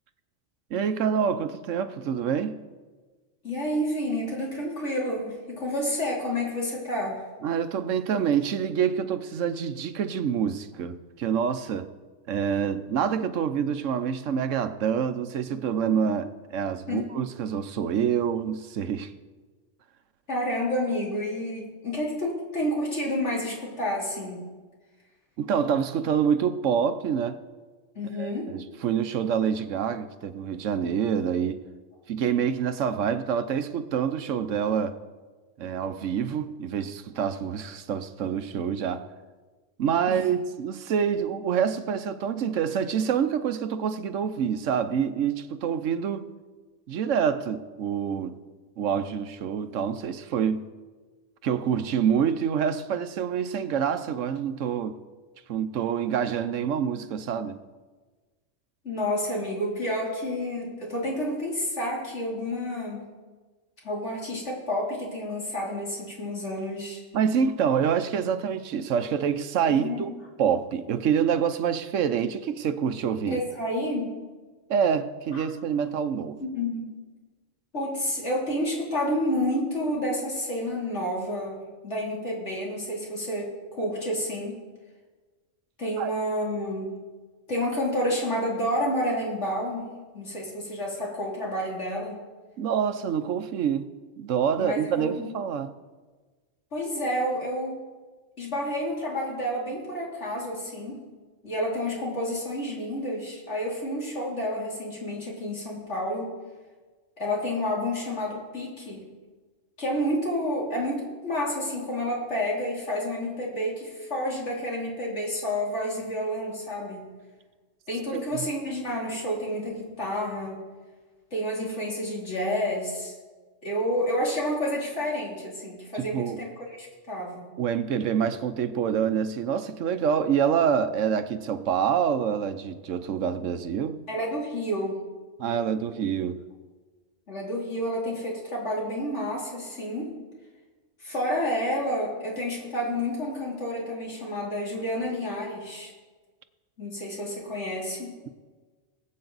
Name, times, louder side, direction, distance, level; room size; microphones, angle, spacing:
voice 1, 0.7-2.5 7.4-11.9 12.3-19.1 25.4-27.4 28.2-31.6 32.1-35.0 35.6-39.0 39.8-46.3 46.9-48.4 48.8-50.6 51.4-55.0 55.5-57.6 67.1-70.1 70.4-73.4 74.7-76.4 86.0-86.1 92.6-95.7 118.1-118.5 125.9-126.4 127.6-134.0 135.4-136.5, right 7 dB, 75° right, 1.1 m, -26 dB
voice 2, 3.4-7.2 16.9-17.1 20.3-24.4 28.0-28.5 40.1-40.2 58.8-63.0 63.8-67.0 69.7-70.0 73.3-74.2 75.3-75.4 76.4-76.9 77.7-84.6 85.8-87.0 87.5-89.9 90.1-92.2 94.6-95.3 96.7-97.8 98.4-101.0 101.4-106.3 107.2-109.1 109.8-117.1 117.9-120.6 121.3-123.1 123.6-127.5 134.1-135.0 137.3-140.2 141.0-145.9 146.8-148.2, equal, 65° left, 3.5 m, -30 dB
19.5 x 8.7 x 4.0 m
omnidirectional pair, 1.3 m